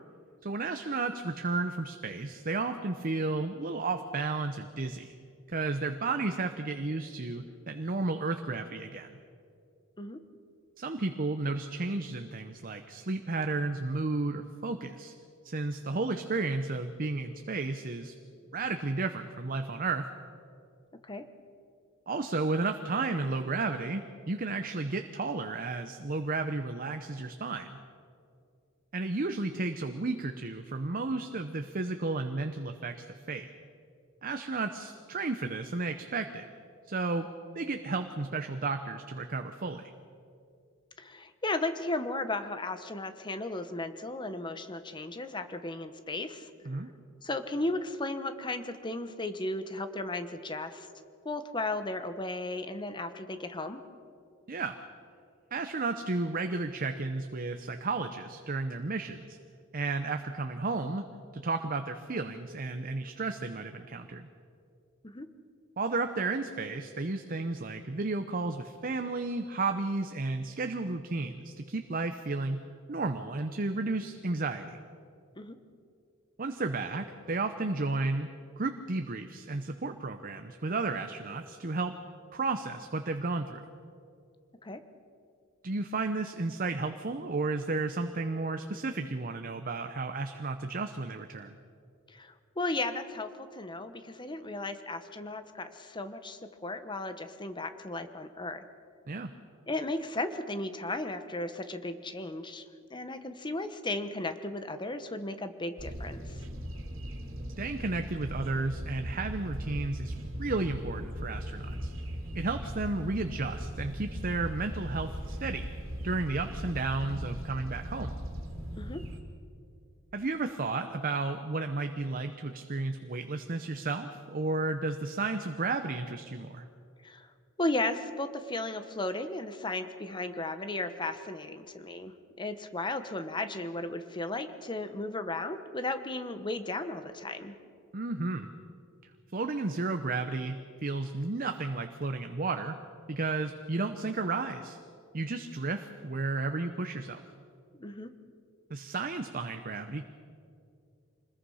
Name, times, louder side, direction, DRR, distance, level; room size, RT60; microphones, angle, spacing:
voice 1, 0.4-5.1 5.5-9.2 10.8-15.1 15.4-18.1 18.5-20.1 22.1-27.8 28.9-33.5 34.2-36.5 36.9-37.3 37.5-39.9 46.6-46.9 54.5-54.8 55.5-59.4 59.7-61.0 61.3-64.3 65.8-72.6 72.9-74.8 76.4-78.3 78.6-81.9 82.3-83.7 85.6-91.6 99.1-99.3 107.6-111.9 112.3-115.7 116.0-118.2 120.1-126.7 137.9-138.5 139.3-142.8 143.1-144.8 145.1-147.2 148.7-150.0, right 3 dB, 45° right, 7 dB, 0.8 m, -33 dB
voice 2, 41.0-46.5 47.2-50.9 51.2-53.8 65.0-65.3 75.4-75.6 84.6-84.8 92.1-98.6 99.7-102.6 102.9-106.4 118.8-119.0 127.0-127.3 127.6-137.5 147.8-148.1, left 2 dB, 25° left, 10 dB, 1.1 m, -35 dB
sound 1, 105.8-119.2, equal, 80° right, 2.8 m, -38 dB
25.5 x 20.5 x 5.7 m, 2.4 s
head